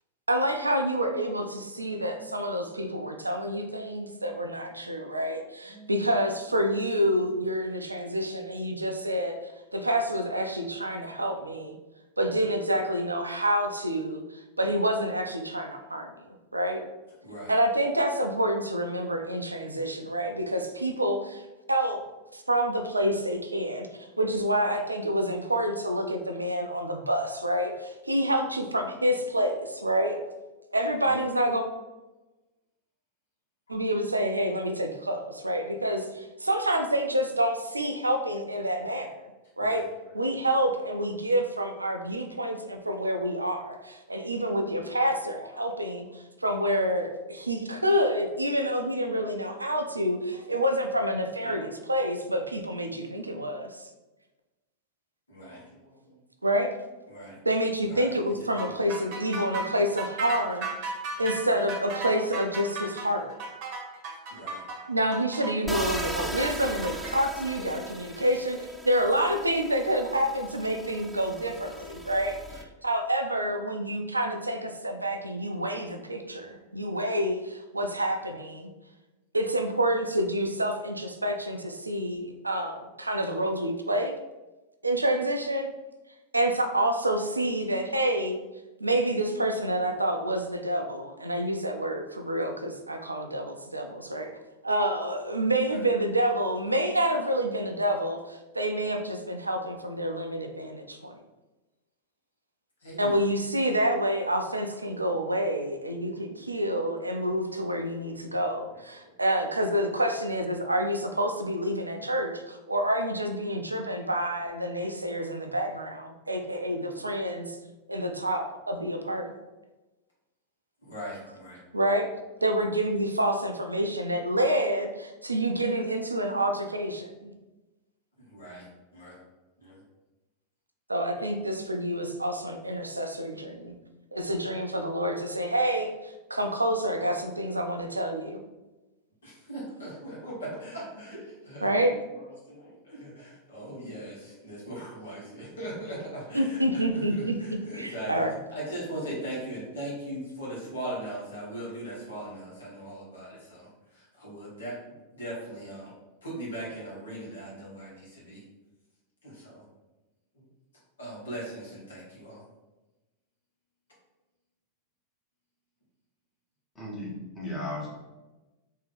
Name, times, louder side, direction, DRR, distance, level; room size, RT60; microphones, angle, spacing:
voice 1, 0.3-11.8 12.2-16.1 16.5-16.8 17.5-21.4 21.7-22.0 22.3-30.2 30.7-31.7 33.7-39.3 39.6-39.8 40.1-53.9 56.4-56.8 57.5-60.9 61.2-63.4 64.9-68.6 68.9-78.7 79.3-84.2 84.8-85.7 86.3-88.4 88.8-94.3 94.6-101.2 103.0-117.6 117.9-119.3 121.7-122.1 122.4-127.3 130.9-133.7 134.1-138.4 141.6-141.9 146.3-148.3, right 1 dB, 85° right, 5 dB, 0.4 m, -28 dB
voice 2, 5.6-6.1 17.2-17.5 26.4-26.5 31.0-31.1 39.6-39.8 45.5-46.2 48.2-48.7 50.3-50.4 51.4-51.6 55.3-56.2 57.1-57.4 57.8-58.7 64.3-64.6 72.5-72.6 95.7-95.8 102.8-103.2 105.9-106.1 106.3-106.5 108.7-109.1 116.7-117.1 120.8-121.6 121.9-122.0 122.6-122.7 128.2-129.2 129.6-129.8 139.2-148.2 148.5-155.9 156.2-158.4 159.2-159.7 160.3-160.5 161.0-162.5, right 1 dB, 70° left, -5 dB, 1.4 m, -40 dB
sound 1, 58.6-67.1, right 3 dB, 45° right, 0.8 m, -36 dB
sound 2, 65.6-72.6, equal, ahead, 0.3 m, -38 dB
voice 3, 166.7-167.9, left 1 dB, 20° left, -4 dB, 1.2 m, -35 dB
3.5 x 2.7 x 3.4 m, 1.1 s
figure-of-eight pair, 90°, 0 cm